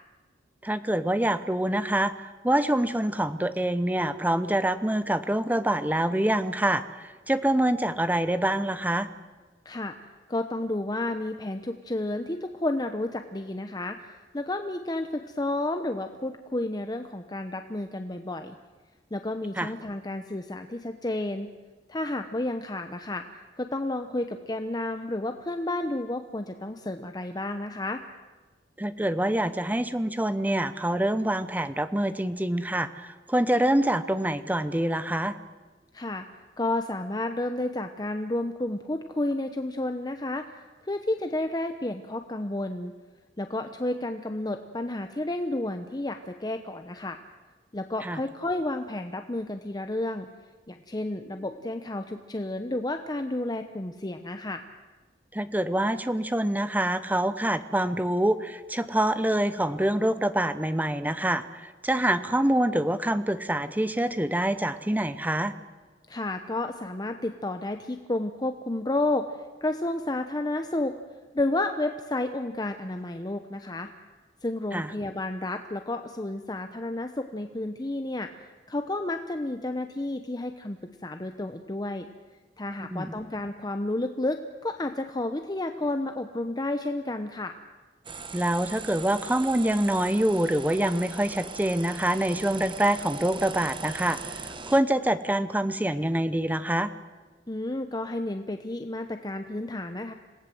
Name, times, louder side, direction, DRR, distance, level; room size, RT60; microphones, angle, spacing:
voice 1, 0.6-9.1 19.6-19.7 28.8-35.4 48.0-48.2 55.3-65.5 74.7-74.9 82.8-83.1 88.3-94.4 94.7-96.9, right 1 dB, 10° right, 12 dB, 0.8 m, -26 dB
voice 2, 9.6-10.0 10.3-18.6 19.1-21.5 21.9-23.3 23.6-28.0 35.9-36.3 36.6-40.5 40.8-42.9 43.4-47.2 47.7-50.3 50.7-54.6 66.1-70.9 71.3-73.9 74.4-78.3 78.7-82.1 82.6-87.5 97.5-100.1, left 2 dB, 20° left, 6 dB, 0.8 m, -31 dB
sound 1, 88.0-94.8, right 4 dB, 25° right, 1.1 m, -40 dB
27.0 x 17.5 x 7.7 m, 1.3 s
head